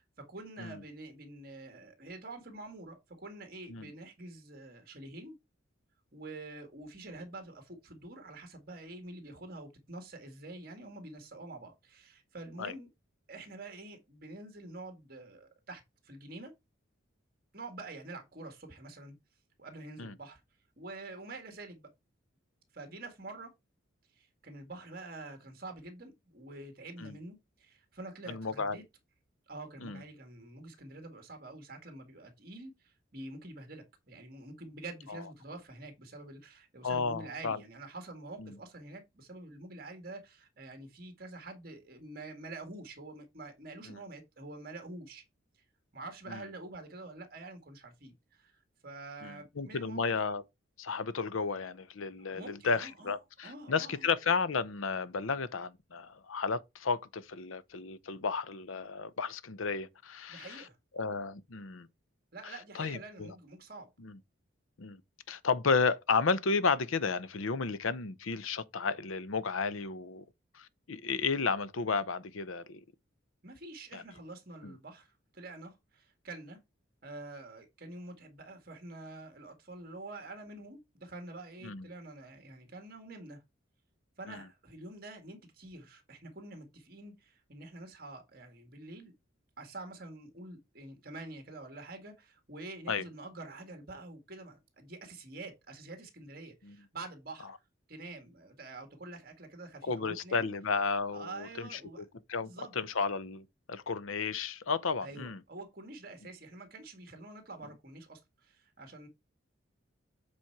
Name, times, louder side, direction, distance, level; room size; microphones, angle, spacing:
voice 1, 0.2-5.4 6.1-12.9 13.3-16.5 17.5-19.2 19.6-20.4 20.8-21.9 22.7-23.5 24.1-28.8 29.5-45.2 45.9-50.0 52.3-53.1 53.4-54.1 60.3-60.8 62.3-63.9 73.4-76.6 77.0-83.4 84.2-89.1 89.6-97.6 97.9-100.5 101.1-102.0 102.4-102.7 105.0-109.1, right 2 dB, 45° right, 1.9 m, -47 dB
voice 2, 28.3-28.8 29.8-30.0 35.1-35.2 36.8-37.6 38.4-38.5 43.9-44.0 46.3-46.4 49.2-50.4 50.8-60.6 61.0-61.9 62.4-63.3 64.0-64.2 64.8-65.0 65.3-70.2 70.5-72.8 73.9-74.0 74.6-74.7 81.6-81.9 84.3-84.4 92.9-93.0 96.7-96.8 99.9-105.4, left 4 dB, 85° left, 0.7 m, -33 dB
7.5 x 4.3 x 4.6 m
head